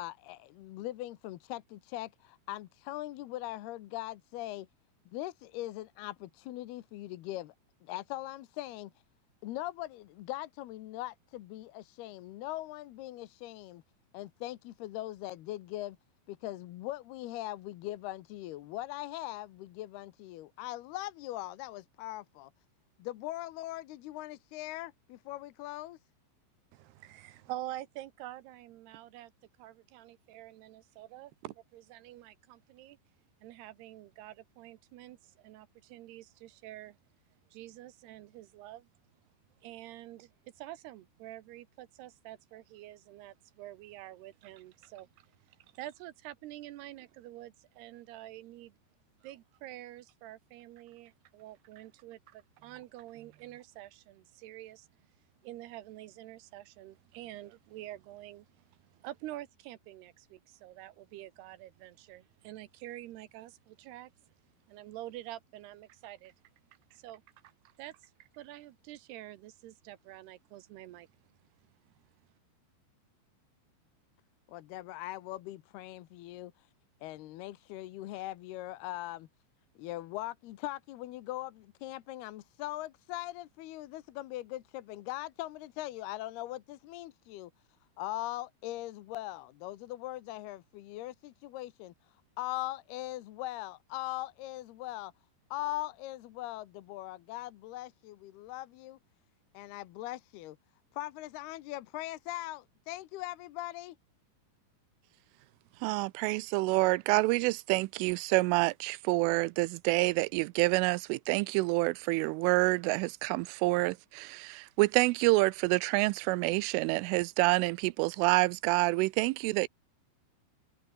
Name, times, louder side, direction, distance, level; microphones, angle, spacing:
voice 1, 0.0-4.7 5.1-7.5 7.8-8.9 9.4-13.8 14.1-16.0 16.3-22.5 23.0-26.0 74.5-76.5 77.0-79.3 79.8-87.5 88.0-91.9 92.4-95.1 95.5-99.0 99.5-100.6 100.9-104.0, left 16 dB, 70° left, 2.6 m, -40 dB
voice 2, 26.7-29.3 29.6-33.0 33.4-37.0 37.5-38.9 39.6-48.7 49.2-54.9 55.4-64.4 64.7-66.4 66.9-71.1 71.6-71.9 72.2-72.3, right 15 dB, 75° right, 2.7 m, -47 dB
voice 3, 105.8-119.7, right 23 dB, 90° right, 3.2 m, -27 dB
omnidirectional pair, 5.5 m